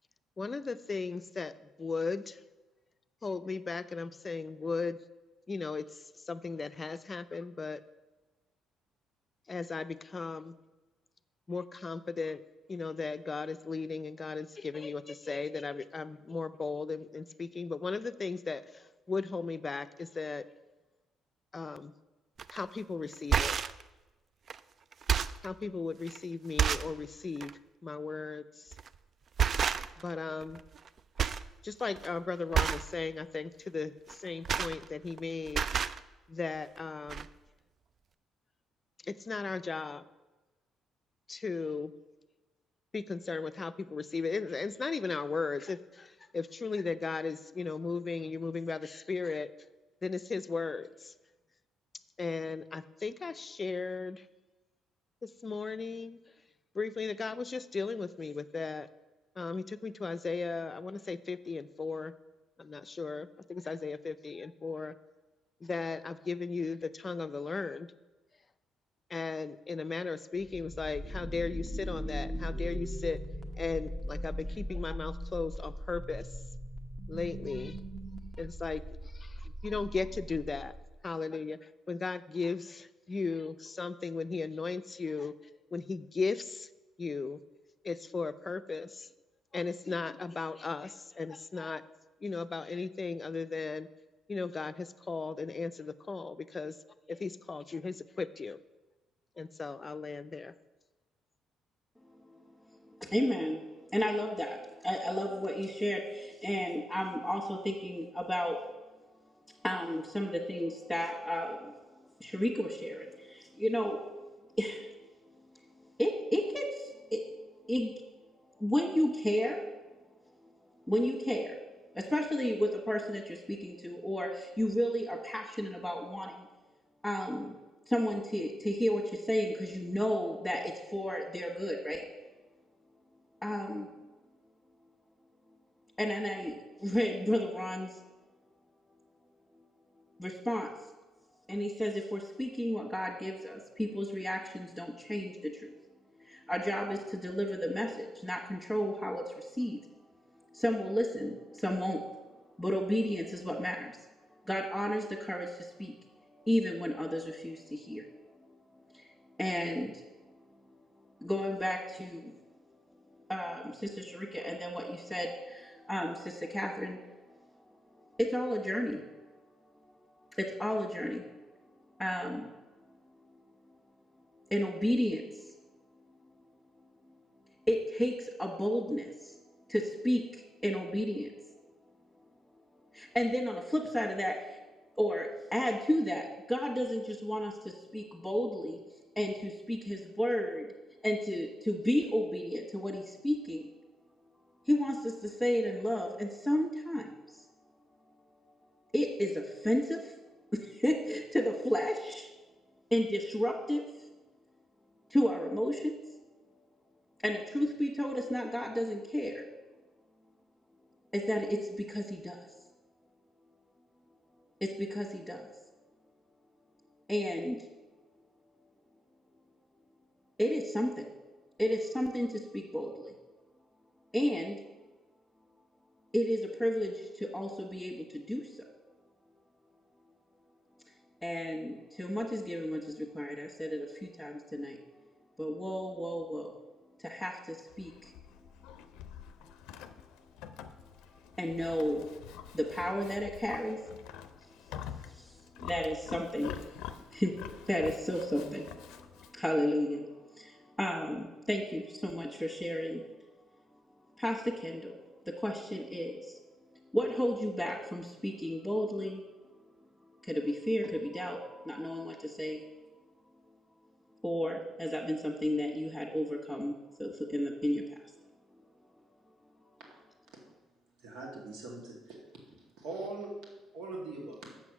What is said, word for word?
One of the things that would hold me back, and I'm saying would, you know, it's something that has happened, but as I become more confident, you know, that God is leading and God is giving me what to say, that I'm, I'm more bold in, in speaking. But one of the things that would hold me back is that um, how people receive it, how people would receive me or receive my words. But um, just like uh, Brother Ron was saying, I think to the same point that he made, that um, it's not our job to be concerned with how people receive it. It's, it's not even our words. If, if truly that God is, you know, moving and you're moving by the Spirit, then it's His words. And I think I shared this morning briefly that God was just dealing with me with that. Um, he took me to Isaiah, I want to say fifty and four. I'm not sure. I think it's Isaiah fifty and four, that I've given you the tongue of the learned. And in a manner of speaking, it was like, how dare you sit on that? How dare you sit? And like, I've been keeping my mouth closed on purpose lately. It's like, you don't get to do that. Hallelujah. When God gives you something, when He anoints you, when He gifts you, it's for a purpose. And it's not about us. And it's not, you know, about anything other than, you know, God has called and answered the call, because if He's called you, He's equipped you. And so I'll land there. Amen. And I love that. I, I love what you shared. And I'm also thinking about um, some of the things that uh, Sharika was sharing. You know, it it gets, it, it when you care, when you care, especially with the person that you're speaking to, or you really are passionate about wanting um, someone to, to hear what you're saying because you know that it's for their good, right? Um, and then I read Brother Ron's response, and he says, if we're speaking what God gives us, people's reactions don't change the truth. Our job is to deliver the message, not control how it's received. Some will listen, some won't, but obedience is what matters. God honors the courage to speak, even when others refuse to hear. And going back to um, Sister Sharika, and then what you said, um, Sister Catherine, it's all a journey. It's all a journey. Um, in obedience, it takes a boldness to speak in obedience. And then on the flip side of that, or add to that, God doesn't just want us to speak boldly and to speak His word and to, to be obedient to what He's speaking. He wants us to say it in love. And sometimes it is offensive to the flesh and disruptive to our emotions. And the truth be told, it's not God doesn't care. It's that it's because He does. It's because He does. And it is something. It is something to speak boldly. And it is a privilege to also be able to do so. And too much is given, much is required. I've said it a few times tonight. But whoa, whoa, whoa. To have to speak and know the power that it carries, that is something. That is so something. Hallelujah. Um, thank you so much for sharing. Pastor Kendall, the question is, what holds you back from speaking boldly? Could it be fear? Could it be doubt? Not knowing what to say? Or has that been something that you had overcome so, so in, the, in your past? There had to be something. All, all of the above.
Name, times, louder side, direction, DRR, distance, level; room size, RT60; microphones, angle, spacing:
voice 1, 0.4-2.4 3.2-5.0 5.5-7.8 9.5-10.6 11.5-12.4 12.7-20.4 21.5-21.9 22.5-23.6 25.4-27.5 27.8-28.8 30.0-30.6 31.6-35.6 36.3-37.3 39.0-40.1 41.3-41.9 42.9-49.5 50.0-51.1 52.2-54.3 55.2-56.2 56.7-58.9 59.4-62.1 62.6-64.9 65.6-67.9 69.1-73.2 73.6-76.3 77.1-77.8 78.4-80.7 81.0-85.3 85.7-86.7 87.0-87.4 87.8-89.1 89.5-91.8 92.2-93.9 94.3-96.8 97.1-98.6 99.4-100.5, left 4 dB, 35° left, 13 dB, 0.4 m, -36 dB
sound 1, 22.4-22.6 23.1-23.8 24.5-24.6 24.9-25.5 26.1-26.2 26.6-27.0 27.4-27.5 28.7-28.9 29.4-30.1 30.4-30.9 31.2-31.5 31.8-32.1 32.5-32.9 34.1-35.2 35.5-36.0 36.8-36.9 37.1-37.2, right 7 dB, 50° right, 0.3 m, -30 dB
sound 2, 70.4-81.0, equal, 25° right, 1.1 m, -39 dB
voice 2, 103.0-108.6 109.5-111.7 112.2-114.0 114.6-114.9 116.0-117.2 117.7-117.9 118.6-119.6 120.9-121.5 121.9-126.5 127.0-127.6 127.9-132.0 133.4-133.9 136.0-138.0 140.2-140.7 141.5-145.7 146.2-149.8 150.5-152.0 152.6-154.0 154.4-155.9 156.2-158.1 158.9-159.1 159.4-160.1 161.2-162.3 163.3-167.4 168.1-169.0 170.3-171.2 172.0-172.5 174.5-175.5 177.7-179.4 179.7-181.3 182.9-184.6 185.0-188.8 189.1-190.7 191.0-193.7 194.6-197.4 198.9-200.1 200.5-202.3 202.9-203.8 205.1-205.9 207.2-209.4 211.1-212.4 214.6-215.5 217.1-217.6 220.4-221.1 221.6-223.1 224.1-224.6 226.1-228.6 231.2-234.8 235.4-236.5 237.0-238.1 241.4-242.1 242.5-243.8 245.1-246.5 246.9-250.1 250.3-253.0 254.2-254.9 255.3-256.4 256.9-259.2 260.2-262.6 264.2-266.7 267.0-268.0, equal, 5° left, -2 dB, 1.5 m, -33 dB
Livestock farm animals working animals, 237.7-249.4, left 9 dB, 85° left, 0.5 m, -47 dB
voice 3, 271.0-272.2 272.8-273.3 273.7-274.5, right 2 dB, 85° right, 0 dB, 2.1 m, -41 dB
7.4 x 6.0 x 6.0 m, 1.1 s
supercardioid pair, 70°, 0 cm